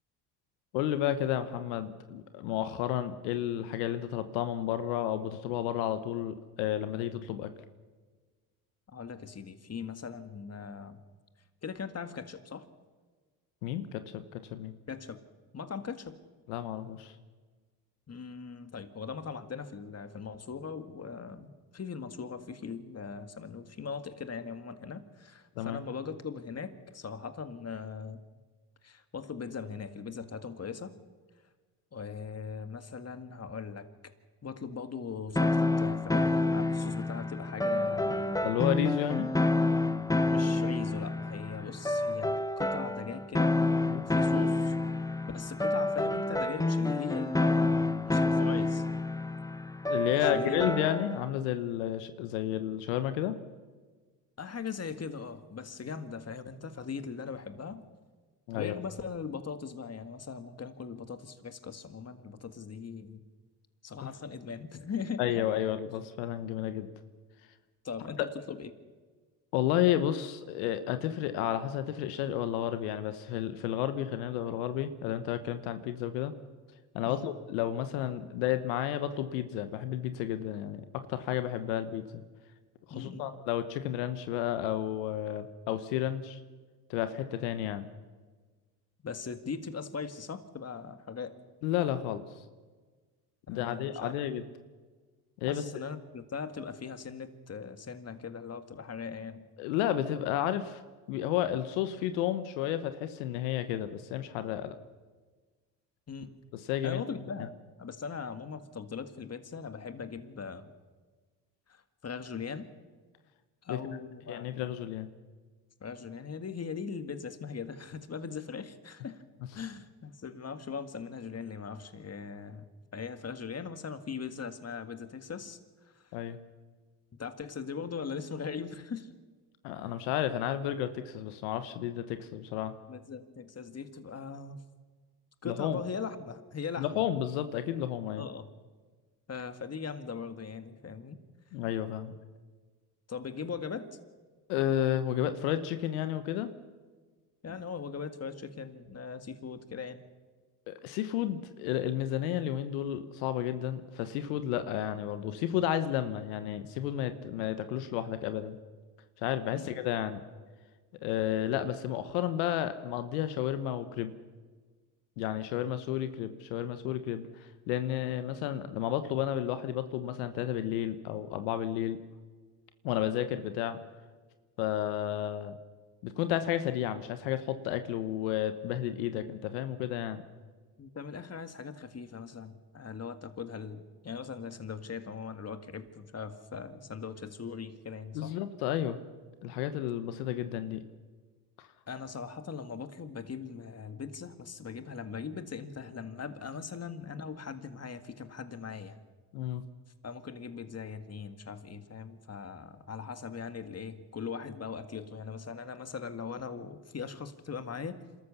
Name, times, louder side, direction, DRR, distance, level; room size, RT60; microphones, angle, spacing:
voice 1, 0.7-7.5 13.6-14.7 16.5-17.1 25.6-25.8 38.4-39.3 43.9-44.1 49.9-53.4 58.5-58.7 64.0-64.1 65.2-66.9 69.5-76.3 76.9-82.2 82.9-86.4 86.9-87.9 91.6-92.2 93.5-94.4 95.4-95.8 99.6-100.8 101.1-104.7 106.5-107.0 113.7-113.8 114.3-115.1 126.1-126.4 129.6-132.7 135.5-135.8 136.8-138.3 141.5-142.1 144.5-146.5 150.7-158.6 159.2-160.2 161.0-164.1 165.2-172.0 172.8-173.8 174.6-175.5 176.0-180.2 188.1-189.0 189.4-190.8 199.3-199.6, left 11 dB, 80° left, 11 dB, 1.2 m, -32 dB
voice 2, 8.9-11.0 11.6-12.7 14.9-15.2 15.5-16.2 18.1-28.2 28.8-30.9 31.9-33.9 34.4-38.6 40.3-43.5 44.1-44.7 45.3-48.9 50.1-50.6 54.4-57.8 58.5-63.2 63.8-65.2 67.8-68.7 77.0-77.3 82.9-83.3 89.0-91.4 93.5-94.1 95.5-99.5 106.1-106.3 106.8-110.7 111.7-112.7 113.6-114.7 115.8-119.2 119.6-122.7 122.9-125.6 127.2-129.1 129.8-129.9 132.9-134.6 135.4-137.0 138.1-138.4 139.3-141.2 143.1-144.0 147.4-150.0 159.5-159.7 180.8-188.4 191.9-199.0 200.0-208.0, left 6 dB, 30° left, 11 dB, 1.8 m, -40 dB
sound 1, 35.4-51.3, left 2 dB, 5° left, 0.9 m, -28 dB
27.0 x 13.5 x 7.0 m, 1.4 s
hypercardioid pair, 65°, 48 cm